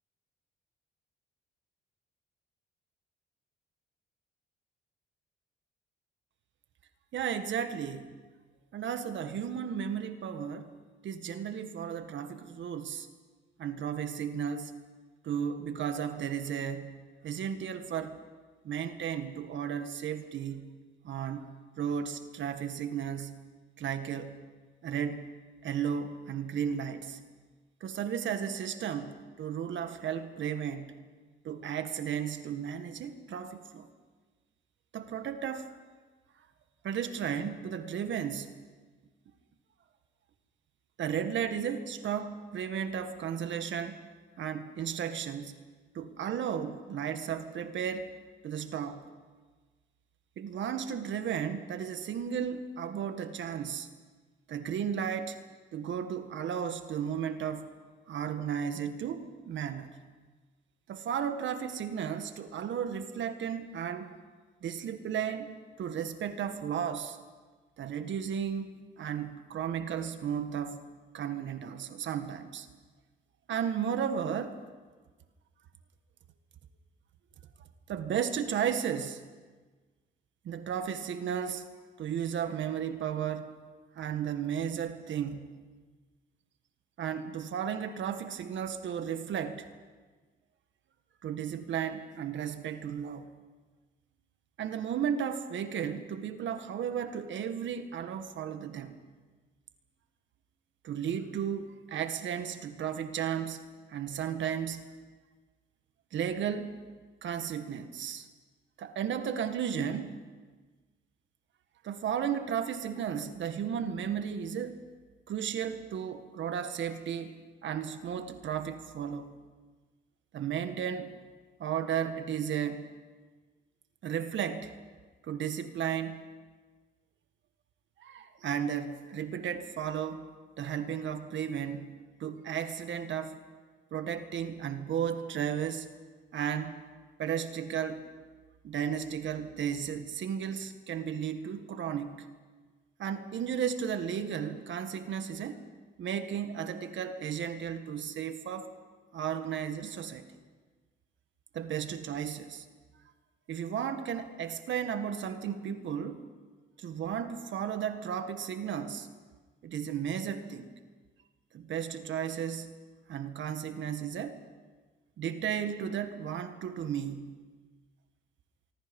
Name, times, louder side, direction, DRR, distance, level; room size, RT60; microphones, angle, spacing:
voice 1, 7.1-8.1 8.7-10.7 11.0-13.1 13.6-14.7 15.2-16.9 17.2-18.2 18.6-20.7 21.0-21.5 21.8-23.3 23.8-24.3 24.8-25.2 25.6-27.2 27.8-30.9 31.4-33.9 34.9-35.7 36.8-38.5 41.0-44.0 44.4-45.5 45.9-48.1 48.4-49.0 50.4-53.9 54.5-55.4 55.7-57.7 58.1-59.9 60.9-64.2 64.6-67.2 67.8-70.8 71.1-72.7 73.5-74.6 77.9-79.2 80.5-81.7 82.0-83.5 84.0-85.5 87.0-89.7 91.2-93.2 94.6-99.0 100.8-103.6 103.9-104.8 106.1-106.8 107.2-108.3 108.8-110.2 111.8-114.8 115.3-117.4 117.6-119.3 120.3-121.1 121.6-122.9 124.0-124.7 125.2-126.2 128.0-130.3 130.6-131.9 132.2-133.4 133.9-135.9 136.3-136.8 137.2-138.0 138.6-142.3 143.0-145.6 146.0-148.7 149.1-150.2 151.5-152.7 153.5-156.2 156.8-159.1 159.6-160.7 161.5-162.7 163.1-164.4 165.2-167.3, right 8 dB, 70° right, 9 dB, 1.7 m, -34 dB
25.0 x 24.0 x 5.4 m, 1.4 s
cardioid pair, 90°, 20 cm